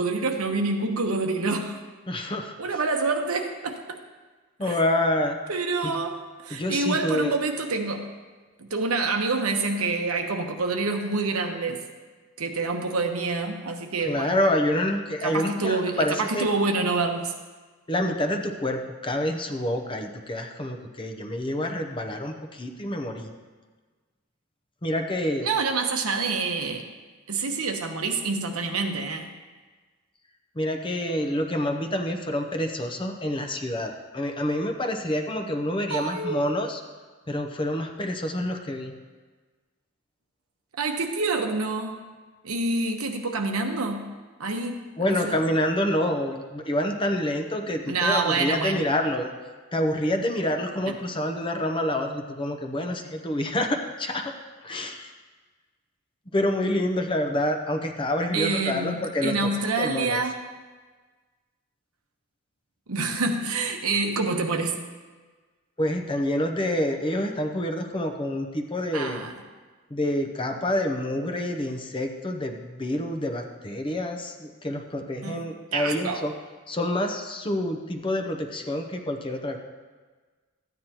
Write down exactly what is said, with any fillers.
Cocodrilos no vi ningún cocodrilo. Una mala suerte. Oh, pero yo igual sí por un momento tengo. Una, amigos me decían que hay como cocodrilos muy grandes que te da un poco de miedo. Así que. Claro, hay uno que, hay capaz, uno que estuvo, que capaz que estuvo que bueno no verlos. La mitad de tu cuerpo cabe en su boca y tú quedas como que yo me llego a resbalar un poquito y me morí. Mira que. No, no, más allá de. Sí, sí, o sea, morís instantáneamente, ¿eh? Mira que lo que más vi también fueron perezosos en la ciudad. A mí, a mí me parecería como que uno vería más monos, pero fueron más perezosos los que vi. Ay, qué tierno. ¿Y qué tipo caminando? Ahí. Bueno, caminando no. Iban tan lento que tú no, te aburrías bueno, de bueno. mirarlos. Te aburrías de mirarlos como cruzaban de una rama a la otra y tú como que bueno, sigue tu vida. Chao. Pero muy lindos, la verdad, aunque estaba aprendido a tocarlos porque en los Australia. eh, ¿Cómo te pones? Pues están llenos de. Ellos están cubiertos como con un tipo de. Ah. de capa de mugre, de insectos, de virus, de bacterias que los protegen. A ellos son, son más su tipo de protección que cualquier otra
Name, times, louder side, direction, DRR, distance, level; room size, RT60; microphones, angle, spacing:
voice 1, 0.0-1.8 2.6-4.0 4.7-4.8 5.5-8.1 8.6-11.8 12.4-14.4 15.2-17.3 25.4-26.8 27.3-29.3 35.9-36.4 40.7-42.1 42.4-44.1 44.4-45.4 47.9-48.8 58.3-60.4 62.9-64.8 68.9-69.3 75.2-75.4 75.7-76.2, right 3 dB, 90° right, 4 dB, 1.0 m, -27 dB
voice 2, 2.1-2.5 4.6-5.4 5.8-5.9 6.5-7.3 14.0-16.5 17.9-23.3 24.8-25.5 30.5-36.8 37.3-38.9 45.0-49.3 49.7-54.3 54.6-55.1 56.3-60.2 65.8-69.3 69.9-76.3 76.7-79.6, left 1 dB, 25° left, 4 dB, 0.7 m, -27 dB
13.5 x 9.3 x 2.9 m, 1.4 s
head